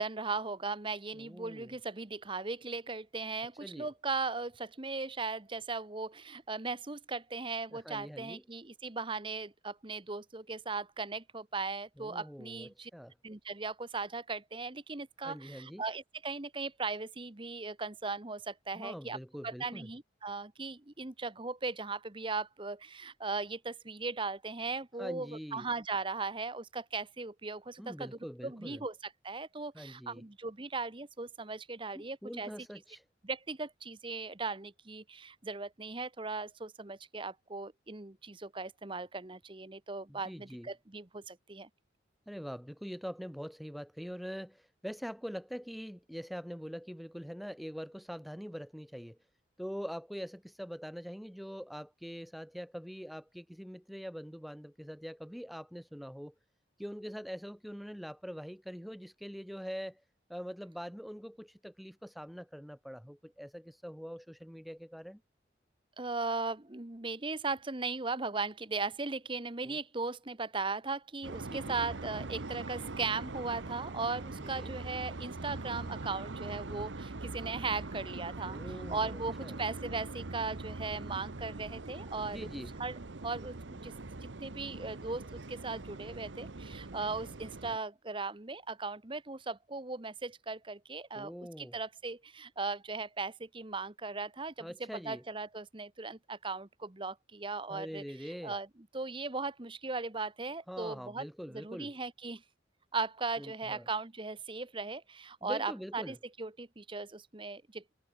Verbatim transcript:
Done रहा होगा। मैं ये नहीं बोल रही हूँ ओह! कि सभी दिखावे के लिए करते हैं, कुछ चलिए। लोग का अ, सच में शायद जैसा वो अ, महसूस करते हैं, वो हाँ जी, हाँ चाहते हैं जी। कि इसी बहाने अपने दोस्तों के साथ कनेक्ट हो पाएँ, तो अपनी ओह! जी अच्छा। दिनचर्या को साझा करते हैं। लेकिन इसका हाँ जी, हाँ जी। अ, इससे कहीं न कहीं प्राइवेसी भी अ, कंसर्न हो सकता है हाँ, कि आपको बिल्कुल, पता बिल्कुल। नहीं अ, कि इन जगहों पे जहाँ पे भी आप अ, ये तस्वीरें डालते हैं, हाँ वो जी। कहाँ जा रहा है, उसका कैसे उपयोग हो सकता है, हुँ, उसका बिल्कुल, दुरुपयोग भी बिल्कुल। हो सकता है। तो हाँ आप जी। जो भी डालिए सोच-समझ के डालिए, कुछ पूर्णतः ऐसी चीज़ें सच। व्यक्तिगत चीज़ें डालने की ज़रूरत नहीं है, थोड़ा सोच-समझ के आपको इन चीज़ों का इस्तेमाल करना चाहिए, नहीं तो बाद जी, में जी। दिक्कत भी हो सकती है। अरे वाह! बिल्कुल, ये तो आपने बहुत सही बात कही और वैसे आपको लगता है कि जैसे आपने बोला कि बिल्कुल है ना, एक बार को सावधानी बरतनी चाहिए। तो आप कोई ऐसा किस्सा बताना चाहेंगे जो आपके साथ या कभी आपके किसी मित्र या बंधु-बांधव के साथ या कभी आपने सुना हो कि उनके साथ ऐसा हो कि उन्होंने लापरवाही करी हो जिसके लिए जो है अ, मतलब बाद में उनको कुछ तकलीफ़ का सामना करना पड़ा हो? कुछ ऐसा किस्सा हुआ हो सोशल मीडिया के कारण? अ, मेरे साथ तो नहीं हुआ भगवान की दया से, लेकिन मेरी एक दोस्त ने बताया था कि उसके साथ अ, एक तरह का स्कैम हुआ था और उसका जो है इंस्टाग्राम अकाउंट जो है वो किसी ने हैक कर लिया था और ओह! वो कुछ अच्छा। पैसे-वैसे का जो है माँग कर रहे थे जी, और जी। उस हर और उस जिस जितने भी अ, दोस्त उसके साथ जुड़े हुए थे अ, उस इंस्टाग्राम में अकाउंट में, तो सबको वो मैसेज कर कर के अ, उसकी ओह! तरफ से अ, जो है पैसे की माँग कर रहा था। जब उसे अच्छा पता जी। चला तो उसने तुरंत अकाउंट को ब्लॉक किया और अरे रे रे! अ, तो ये बहुत मुश्किल वाली बात है, हाँ, तो हाँ, बहुत बिल्कुल, ज़रूरी बिल्कुल। है कि आपका जो है पूर्णतः अकाउंट जो है सेफ रहे और बिल्कुल, आप सारी बिल्कुल। सिक्योरिटी फीचर्स उसमें जित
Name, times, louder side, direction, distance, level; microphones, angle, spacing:
voice 1, 0.0-12.9 13.2-19.2 19.4-32.5 33.2-41.7 66.0-82.5 82.8-83.9 84.4-98.0 98.4-98.7 98.9-102.4 102.9-107.8, right 3 dB, 25° right, 1.0 m, -38 dB
voice 2, 1.1-1.7 3.6-3.9 7.7-8.4 12.0-13.1 15.2-15.8 18.7-19.9 25.0-25.7 27.8-28.8 29.7-30.2 31.9-33.0 40.1-40.7 42.3-49.2 49.6-56.3 56.8-60.0 60.3-65.2 69.6-69.8 71.5-71.8 74.4-74.7 78.5-79.6 82.2-82.7 91.1-91.8 94.6-95.2 97.7-98.6 100.7-101.9 103.4-103.9 105.4-106.2, equal, ahead, 0.8 m, -44 dB
sound 1, 71.2-87.8, right 2 dB, 80° right, 1.1 m, -42 dB
head